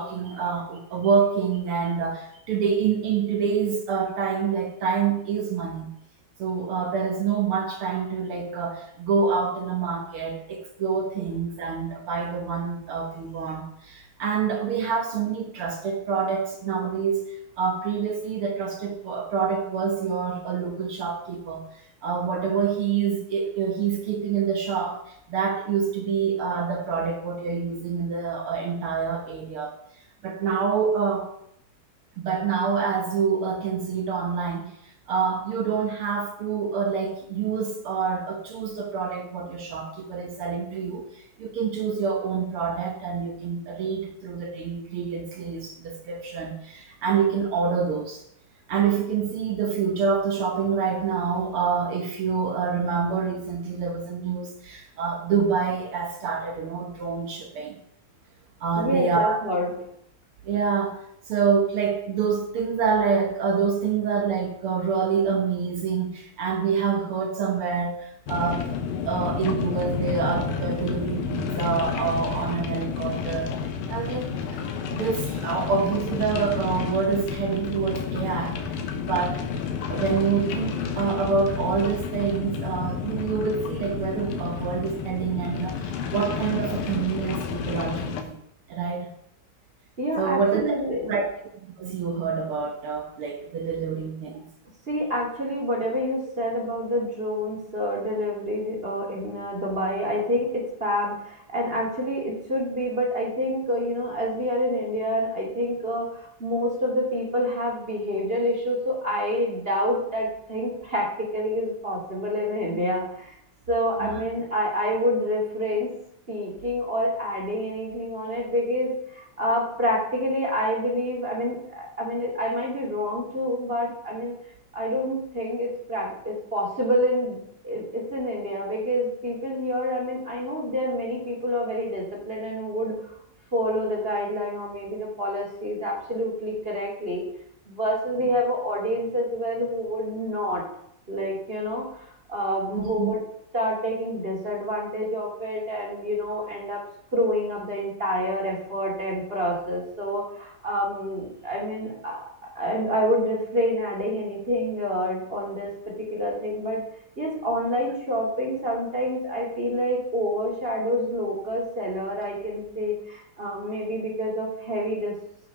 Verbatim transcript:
uh, working, and uh, today in, in today's uh, time, like time is money. So uh, there is no much time to like uh, go out in the market, explore things, and buy the one uh, we want. And we have so many trusted products nowadays. Uh, previously the trusted pro- product was your uh, local shopkeeper. Uh, whatever he is uh, he's keeping in the shop, that used to be uh, the product what you're using in the uh, entire area. But now uh, but now as you uh, can see it online, uh, you don't have to uh, like use or uh, choose the product what your shopkeeper is selling to you. You can choose your own product, and you can read through the ingredients list description, and you can order those. And if you can see the future of the shopping right now, uh, if you uh, remember recently there was a news, uh, Dubai has started, you know, drone shipping. Uh, they Yes, are I've heard. Yeah, so like those things are like uh, those things are like uh, really amazing, and we have heard somewhere uh, uh, in U S they are uh, delivering pizza uh, on a helicopter. I was like, this uh, obviously the uh, world is heading towards A I, but when you think uh, about all these things, uh, you, you will see like where the uh, world is heading, and uh, what kind of a convenience people are choosing, right? Yeah, So, what is the absolutely. exciting news you heard about, uh, like the delivering things? See, actually, whatever you said about the drones uh, delivery uh, in uh, Dubai, I think it's fab, and actually it should be. But I think uh, you know, as we are in India, and I think uh, most of the people have behavioral issues, so I doubt that thing practically is possible in India. So I Yeah, mean, I I would refrain speaking or adding anything on it because uh, practically I believe. I mean, I mean, I might be wrong too, but I mean. I don't think it's prac- it's possible in it- it's in India because people here. I mean, I know there are many people who are very disciplined and who would follow the guideline or maybe the policies absolutely correctly. Versus we have an audience as well who would not, like you know, um, who would start taking disadvantage of it and you know end up screwing up the entire effort and process. So um, I mean. Uh, I, I would refrain adding anything uh, on this particular thing. But yes, online shopping sometimes I feel like overshadows local seller. I can say um, maybe because of heavy dis-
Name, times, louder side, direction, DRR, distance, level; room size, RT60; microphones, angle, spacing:
voice 1, 0.0-5.9 6.4-17.3 17.6-29.8 30.2-31.3 32.2-48.2 48.7-57.8 58.6-59.4 60.4-61.0 61.3-68.7 69.0-73.6 73.9-74.6 74.9-79.5 79.9-88.4 88.7-89.1 90.2-90.7 91.1-91.3 91.8-94.5 114.0-114.2 142.7-143.1, right 6 dB, 85° right, 3 dB, 1.2 m, -27 dB
voice 2, 58.7-59.8 90.0-91.2 94.9-113.3 113.7-115.9 116.3-124.3 124.7-133.0 133.5-137.3 137.7-140.6 141.1-143.2 143.5-146.8 147.1-156.8 157.2-165.2, equal, 20° right, -2 dB, 2.4 m, -27 dB
sound 1, 68.3-88.2, left 6 dB, 80° left, 2.9 m, -30 dB
16.0 x 5.9 x 5.5 m, 0.74 s
omnidirectional pair, 4.1 m